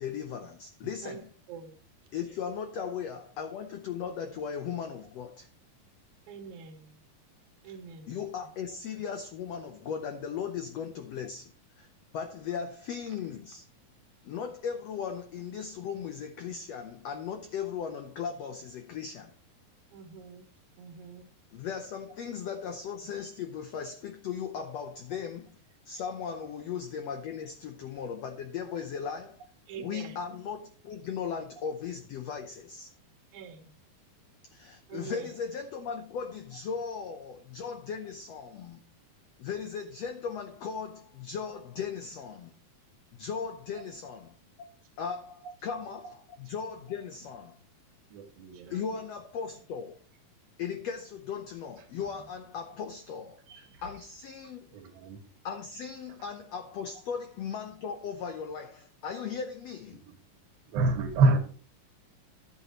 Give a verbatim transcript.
deliverance. Listen, if you are not aware, I want you to know that you are a woman of God. Amen. Amen. You are a serious woman of God, and the Lord is going to bless you. But there are things, not everyone in this room is a Christian, and not everyone on Clubhouse is a Christian. Mm-hmm. Mm-hmm. There are some things that are so sensitive. If I speak to you about them, someone will use them against you tomorrow. But the devil is a liar. Amen. We are not ignorant of his devices. Amen. There is a gentleman called Joe, Joe Dennison. There is a gentleman called Joe Dennison. Joe Dennison. Uh, come up, Joe Dennison. You are an apostle. In case you don't know, you are an apostle. I'm seeing, I'm seeing an apostolic mantle over your life. Are you hearing me?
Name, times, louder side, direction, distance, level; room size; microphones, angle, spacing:
voice 1, 0.0-1.3 2.1-5.5 8.1-11.9 12.1-13.7 14.2-19.3 21.5-25.5 25.8-29.4 29.7-32.9 34.5-38.8 39.4-42.5 43.2-44.7 45.0-46.1 46.4-47.6 48.7-50.0 50.6-54.7 55.4-60.0, left 7 dB, 85° left, 1.4 m, -37 dB
voice 2, 1.0-1.8 2.8-2.9 4.3-4.4 6.3-7.0 7.6-8.2 12.9-13.0 19.9-20.4 20.8-21.3 29.7-30.5 33.3-33.8 34.9-35.3 43.7-43.9 45.4-45.6 46.0-46.1 46.5-46.6 48.5-49.0 53.5-53.8, right 6 dB, 65° right, 2.2 m, -45 dB
voice 3, 48.1-48.7 54.7-55.2 60.0-60.2 60.7-61.4, right 2 dB, 85° right, 3.5 m, -26 dB
13.0 x 8.4 x 3.0 m
omnidirectional pair, 4.1 m